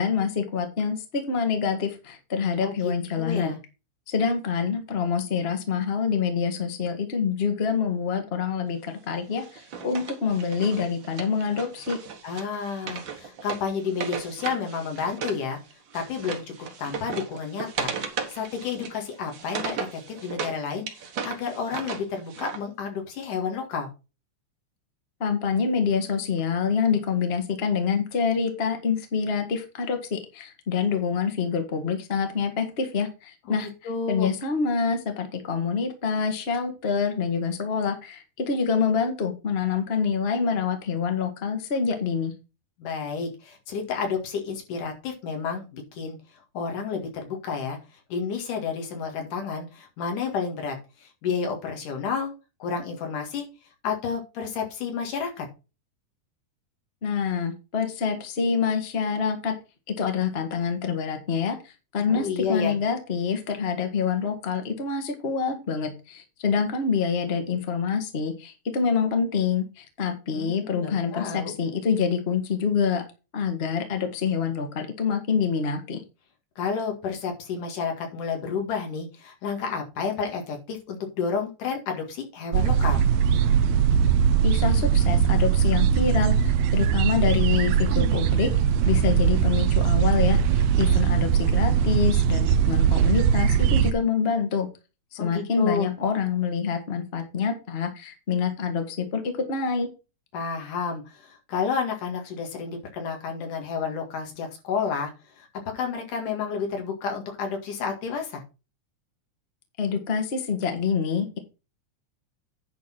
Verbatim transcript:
Dan masih kuatnya stigma negatif terhadap Oh hewan gitu ya? jalanan. Sedangkan promosi ras mahal di media sosial itu juga membuat orang lebih tertarik ya untuk membeli daripada mengadopsi. Ah, kampanye di media sosial memang membantu ya, tapi belum cukup tanpa dukungan nyata. Strategi edukasi apa yang paling efektif di negara lain agar orang lebih terbuka mengadopsi hewan lokal? Kampanye media sosial yang dikombinasikan dengan cerita inspiratif adopsi dan dukungan figur publik sangat efektif ya. Oh Nah, gitu. kerjasama seperti komunitas, shelter, dan juga sekolah itu juga membantu menanamkan nilai merawat hewan lokal sejak dini. Baik, cerita adopsi inspiratif memang bikin orang lebih terbuka ya. Di Indonesia dari semua tantangan, mana yang paling berat? Biaya operasional, kurang informasi, atau persepsi masyarakat? Nah, persepsi masyarakat itu adalah tantangan terberatnya ya, karena Oh iya stigma ya. negatif terhadap hewan lokal itu masih kuat banget. Sedangkan biaya dan informasi itu memang penting, tapi Hmm, baru perubahan tahu. persepsi itu jadi kunci juga agar adopsi hewan lokal itu makin diminati. Kalau persepsi masyarakat mulai berubah nih, langkah apa yang paling efektif untuk dorong tren adopsi hewan lokal? Kisah sukses adopsi yang viral, terutama dari figur publik, bisa jadi pemicu awal ya. Event adopsi gratis dan dukungan komunitas itu juga membantu. Oh Semakin gitu, banyak orang melihat manfaat nyata, minat adopsi pun ikut naik. paham. Kalau anak-anak sudah sering diperkenalkan dengan hewan lokal sejak sekolah, apakah mereka memang lebih terbuka untuk adopsi saat dewasa? Edukasi sejak dini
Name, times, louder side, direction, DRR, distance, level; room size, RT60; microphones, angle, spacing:
voice 1, 0.0-3.5 4.1-12.0 25.2-33.7 34.1-42.3 57.0-59.5 59.9-73.0 73.3-76.0 84.4-88.5 88.8-94.7 95.2-99.9 109.8-111.4, left 6 dB, 30° left, 5 dB, 1.2 m, -26 dB
voice 2, 2.6-3.6 12.2-15.6 15.9-17.9 18.3-23.9 33.6-34.3 42.8-52.3 52.6-53.5 53.8-55.5 62.1-62.7 70.3-71.5 76.6-83.0 95.2-95.9 100.3-105.5 105.7-108.4, left 6 dB, 80° left, 2 dB, 3.6 m, -31 dB
Wood, 9.4-15.4 15.7-20.6 20.9-22.6, right 6 dB, 50° right, 1.6 m, -36 dB
sound 1, 82.5-93.9, right 8 dB, 80° right, 1.6 m, -21 dB
10.5 x 4.1 x 5.9 m, 0.30 s
omnidirectional pair, 3.6 m